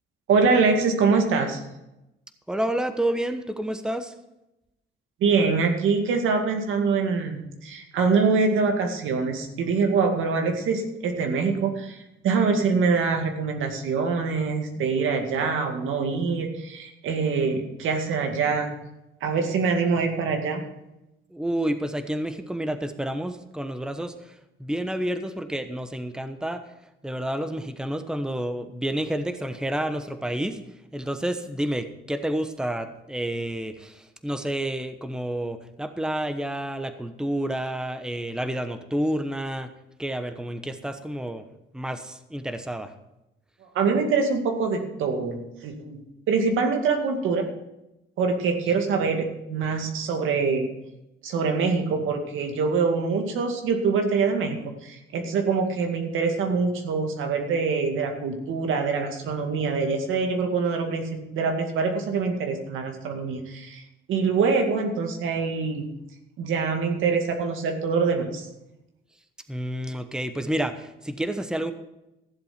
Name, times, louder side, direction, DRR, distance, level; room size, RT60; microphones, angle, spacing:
voice 1, 0.3-1.6 5.2-18.7 19.2-20.6 43.7-46.0 46.3-47.5 48.2-50.7 51.2-63.8 64.1-65.9 66.4-68.5, right 4 dB, 85° right, 4 dB, 2.1 m, -24 dB
voice 2, 2.5-4.1 21.3-24.3 24.6-26.6 27.0-30.6 30.9-39.7 40.0-41.5 41.7-42.9 69.5-71.7, right 1 dB, 5° right, 9 dB, 1.1 m, -29 dB
14.5 x 7.7 x 5.9 m, 0.90 s
cardioid pair, 90°, 20 cm